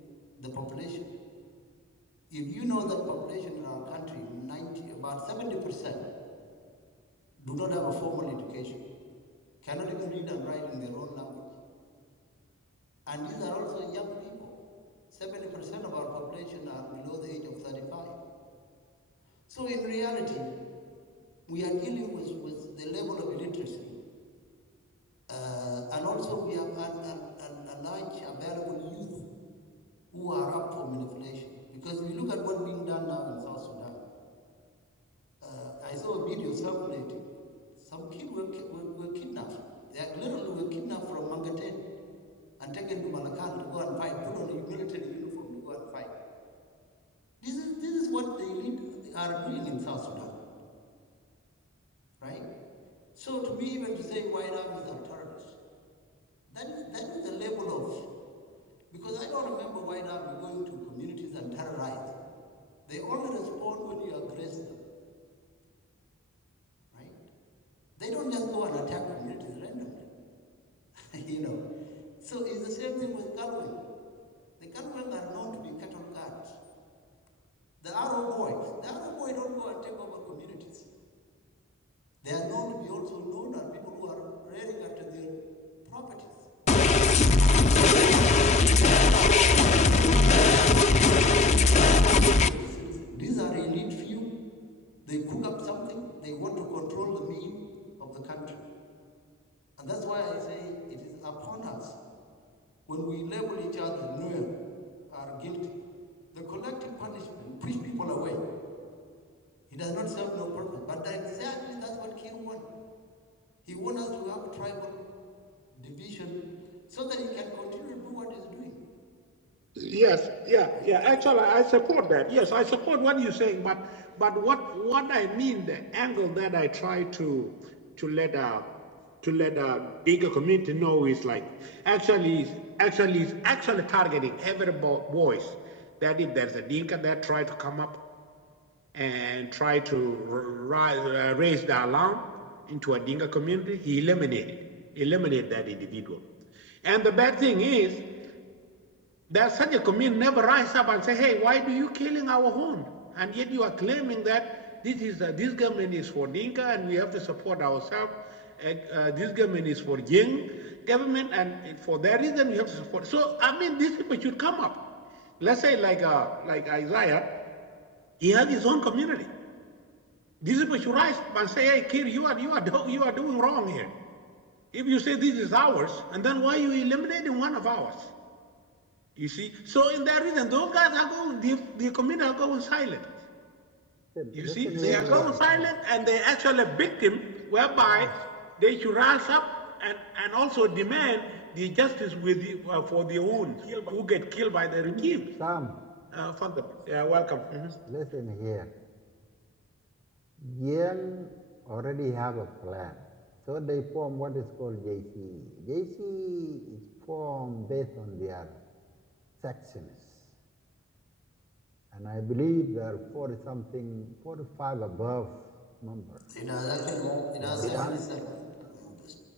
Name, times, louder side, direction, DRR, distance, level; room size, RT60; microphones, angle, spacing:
voice 1, 0.4-1.0 2.3-6.0 7.4-8.7 9.6-11.4 13.1-14.5 15.2-18.1 19.5-20.5 21.5-23.9 25.3-29.1 30.1-31.5 31.8-34.0 35.4-37.2 37.9-39.5 39.9-41.8 42.6-46.1 47.4-50.3 52.2-52.4 53.2-55.4 56.5-58.1 58.9-62.0 62.9-64.8 66.9-67.1 68.0-70.0 70.9-71.6 72.2-73.7 74.6-76.3 77.8-80.6 82.2-85.3 85.9-86.0 87.7-88.5 89.0-91.4 92.0-94.2 95.1-97.6 98.0-98.6 99.8-101.9 102.9-104.4 105.1-105.6 106.3-108.4 109.7-112.6 113.7-115.0 115.7-116.4 116.9-118.7 120.7-120.9 216.3-218.4 218.7-219.1, left 1 dB, 80° left, 3 dB, 5.3 m, -35 dB
sound 1, 86.7-92.5, left 3 dB, 30° left, 0.5 m, -20 dB
voice 2, 119.8-127.5 128.0-128.6 129.2-132.5 132.8-135.5 136.0-137.9 138.9-142.2 142.7-144.5 145.0-146.2 146.6-148.0 149.3-152.8 153.1-154.4 154.8-158.1 158.6-164.7 165.4-167.2 168.2-169.3 170.4-173.9 174.7-178.1 179.2-183.0 184.3-187.2 187.5-188.2 188.6-189.4 189.8-193.6 193.9-195.3 196.1-197.7, right 3 dB, 55° right, 10 dB, 0.6 m, -25 dB
voice 3, 184.2-185.7 187.9-188.1 193.7-194.0 195.4-195.7 197.9-198.7 200.4-201.3 201.7-203.0 203.5-206.8 207.1-208.5 209.4-209.9 211.9-215.3 215.8-216.2 217.4-218.0, right 1 dB, 15° right, 9 dB, 0.5 m, -34 dB
28.5 x 19.0 x 8.1 m, 2.1 s
head